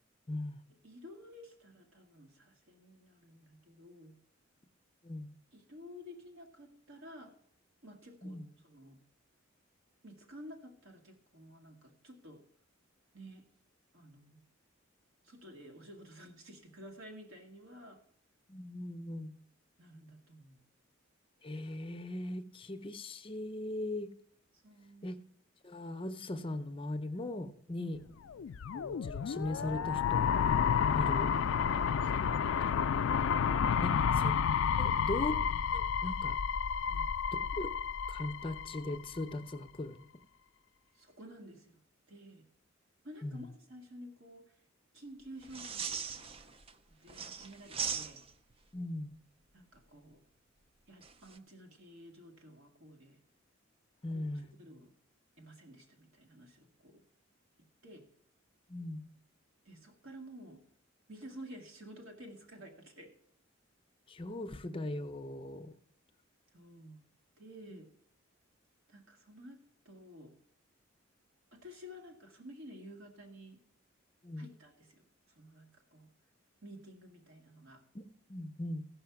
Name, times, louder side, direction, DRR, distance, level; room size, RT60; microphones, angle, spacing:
voice 1, 0.3-0.6 5.0-5.3 8.2-8.5 18.5-19.4 21.4-24.1 25.0-25.2 25.6-28.0 28.7-30.4 30.9-31.3 33.8-33.9 34.2-34.3 34.8-35.5 35.7-36.4 37.3-37.7 38.1-40.1 43.2-43.4 48.7-49.2 54.0-54.5 58.7-59.1 64.1-65.7 67.7-67.8 74.2-74.5 77.9-78.8, left 1 dB, 25° left, 9 dB, 0.6 m, -39 dB
voice 2, 0.8-4.2 5.5-7.3 7.8-9.0 10.0-12.4 13.1-13.4 13.9-14.4 15.2-18.0 19.8-20.6 24.6-25.2 27.8-27.9 32.0-32.4 33.2-33.4 33.7-34.0 34.8-35.2 36.9-37.1 40.9-41.8 42.1-42.5 43.0-44.5 44.9-46.5 46.9-48.2 49.5-50.2 50.9-53.2 54.1-54.2 54.6-54.9 55.4-57.0 57.8-58.1 59.6-60.6 61.1-63.1 66.5-67.1 67.4-67.9 68.9-70.3 71.5-73.6 74.4-75.0 75.3-76.1 76.6-77.8, equal, 80° right, 3 dB, 2.0 m, -52 dB
sound 1, 28.3-39.2, left 7 dB, 75° left, 0.4 m, -31 dB
sound 2, 45.4-46.7 47.1-48.5 51.0-51.4, right 6 dB, 30° right, 0.4 m, -39 dB
15.5 x 5.6 x 5.8 m, 0.67 s
head